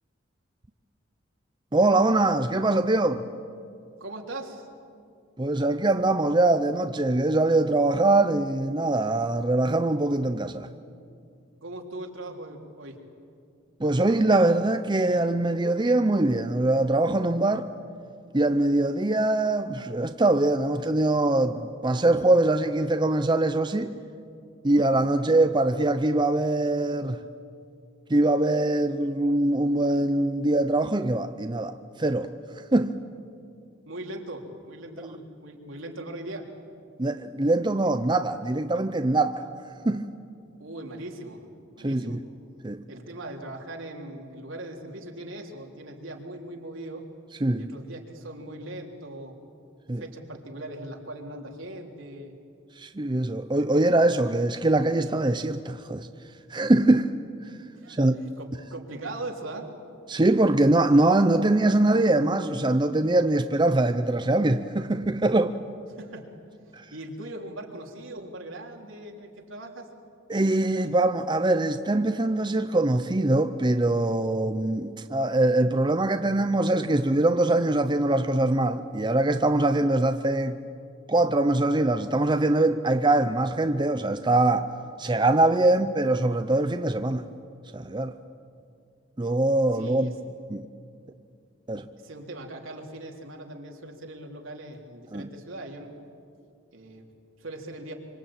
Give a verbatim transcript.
Hola, buenas, ¿qué pasa, tío? ¿Cómo estás? Pues aquí andamos ya de noche, que he salido de trabajar y nada, a relajarme un poquito en casa. ¿Cómo estuvo el trabajo hoy? Pues hoy la verdad que al mediodía muy bien, o sea, trabajo en un bar y al mediodía pues, ha estado bien, hemos tenido, para ser jueves así, quince comensales o así, y a la noche parecía que iba a haber, que iba a haber un, un buen día de trabajo y que va, y nada, cero. Muy lento, muy lento, muy, muy lento el bar hoy día. Ne- Lento no, nada, directamente nada. Uy, malísimo, Sí, malísimo. sí, sí. El tema de trabajar en, en lugares de servicio tiene eso, tienes días muy, muy movidos Sí, y otros días que son muy lentos, sí, fechas particulares en las cuales no anda gente. sí, eso. Hoy, hoy era eso, que es que la calle estaba desierta, joder. O sea, Com- complicado eso, ¿ah? sí, porque no, no, no tenías a nadie, además, o sea, no tenías ni esperanza de que entrase alguien. Claro. ¿Y el tuyo es un bar conocido, un bar grande en el que trabajas? Y vamos, a ver, está empezando a ser conocido, pero mm, a- el, el problema que tenemos es que estuvieron dos años haciendo las cosas mal y ahora que estamos haciendo desde hace cuatro meses así, las estamos haciendo bien, hay cada vez más gente, o sea, está, se gana bien, pero sobre todo el fin de semana. O sea, claro. Luego, Sí, luego, es, mm, eso. ese es un tema. Acá, acá los fines de semana también suele ser en los locales en Ah, diferentes ciudades. Yo, eh, suele ser el día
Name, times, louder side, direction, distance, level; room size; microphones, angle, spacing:
voice 1, 1.7-3.2 5.4-10.7 13.8-17.7 18.3-23.9 24.6-27.2 28.1-32.3 32.5-32.9 37.0-39.4 39.8-40.1 41.8-42.2 42.6-42.8 47.4-47.7 49.9-50.0 52.8-56.1 56.5-57.1 58.0-58.2 60.1-65.6 66.7-66.9 70.3-80.6 81.1-84.7 85.0-87.3 87.7-88.1 89.2-90.2 90.5-90.7 91.7-91.9 95.1-95.3, right 2 dB, 25° right, 0.7 m, -23 dB
voice 2, 4.0-4.7 11.6-13.0 33.9-36.5 40.6-41.5 41.8-42.2 42.9-47.1 47.6-49.4 50.0-52.3 57.7-59.7 65.9-66.3 66.9-69.9 89.7-90.1 92.0-95.9 96.7-97.9, right 1 dB, 80° right, 3.5 m, -40 dB
26.5 x 25.5 x 8.8 m
head